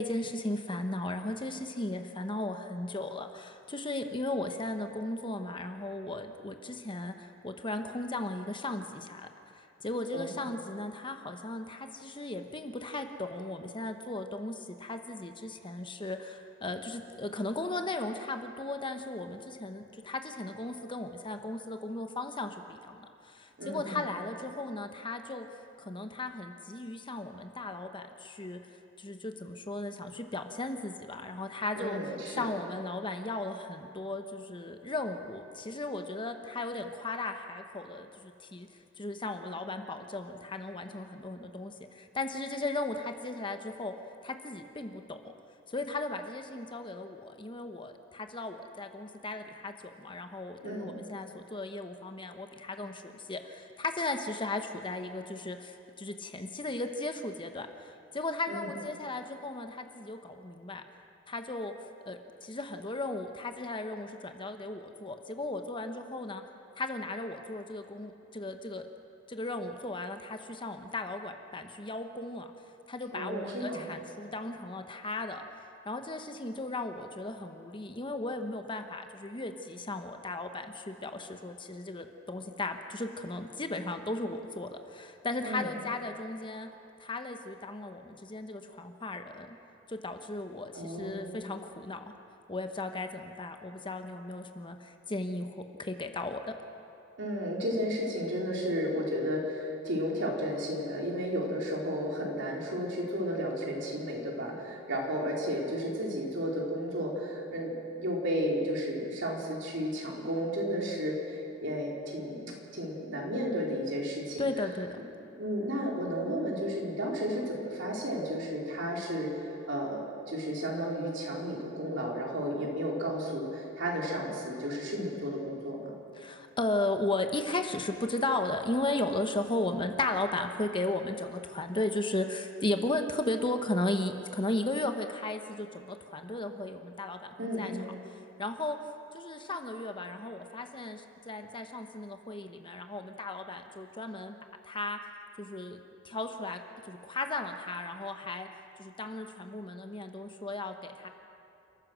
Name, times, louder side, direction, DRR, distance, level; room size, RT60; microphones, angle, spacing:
voice 1, 0.0-28.6 29.0-38.7 39.0-43.9 44.2-45.2 45.7-60.8 61.3-61.7 62.1-66.4 66.8-68.9 69.3-72.5 72.9-75.4 75.9-86.7 87.0-89.6 89.9-92.1 92.5-96.5 114.4-115.0 126.1-137.7 138.1-138.8 139.1-144.4 144.6-145.0 145.4-145.8 146.0-146.6 146.8-148.5 148.8-151.1, left 2 dB, 25° left, 7 dB, 1.0 m, -36 dB
voice 2, 23.6-24.0 31.7-32.5 50.6-51.0 58.5-58.7 73.1-73.9 85.4-85.7 90.7-91.3 97.2-107.7 108.0-114.4 115.4-119.3 119.7-120.0 120.3-125.9 137.4-137.8, equal, 65° right, -1 dB, 3.8 m, -33 dB
29.0 x 14.5 x 6.3 m, 2.7 s
head